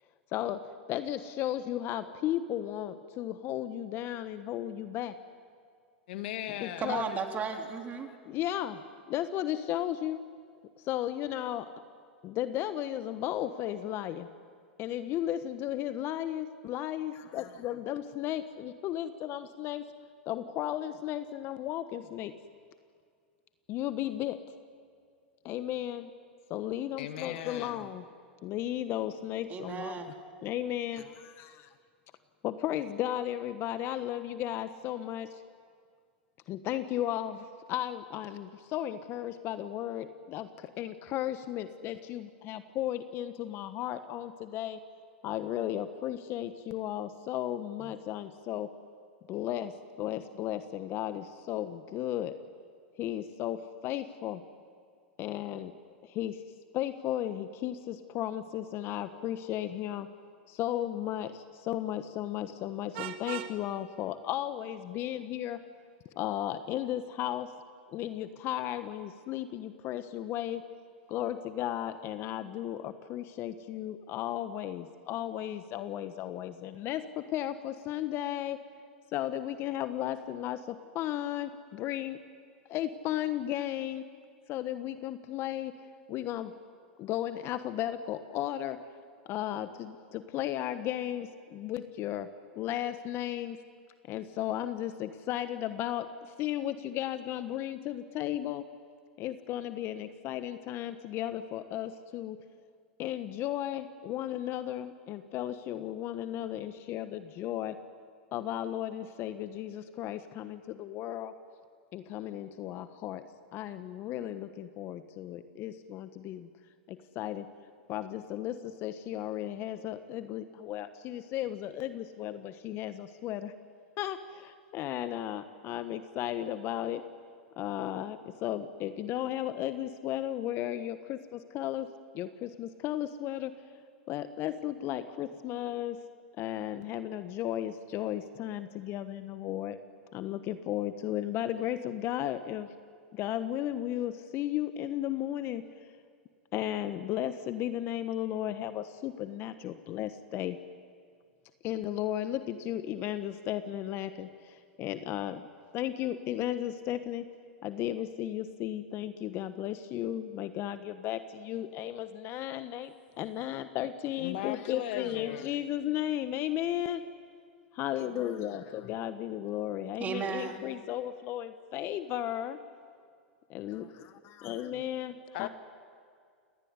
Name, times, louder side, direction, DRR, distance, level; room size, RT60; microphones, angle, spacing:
voice 1, 0.3-5.2 6.6-7.1 8.3-10.3 10.8-11.7 12.2-14.3 14.8-19.8 20.2-22.3 23.7-24.4 25.4-26.1 26.5-28.0 28.4-30.0 30.4-31.7 32.4-35.4 36.5-44.8 45.2-48.7 49.3-52.4 53.0-54.4 55.2-55.7 56.0-56.4 56.7-60.1 60.5-65.6 66.1-67.5 67.9-70.6 71.1-78.6 79.1-82.2 82.7-84.1 84.5-85.8 86.1-86.5 87.0-88.8 89.2-93.6 94.1-98.7 99.2-102.4 103.0-107.8 108.3-111.3 111.9-116.5 116.9-117.5 117.9-123.5 124.0-127.1 127.6-131.9 132.1-133.5 134.1-136.0 136.4-139.8 140.1-142.7 143.1-145.9 146.5-150.6 151.6-155.5 155.7-157.3 157.6-167.0 167.7-172.6 173.5-175.5, left 12 dB, 45° left, 11 dB, 1.2 m, -35 dB
voice 2, 6.1-6.9 27.0-27.8 164.2-165.5 175.3-175.5, left 12 dB, 65° left, 9 dB, 2.0 m, -37 dB
voice 3, 6.8-8.1 29.5-30.1 170.0-170.7, right 6 dB, 25° right, 4 dB, 3.6 m, -35 dB
Vehicle horn car horn honking, 62.9-63.6, right 13 dB, 65° right, 1.9 m, -38 dB
29.5 x 18.5 x 9.8 m, 2.1 s
hypercardioid pair, 105°, 6 cm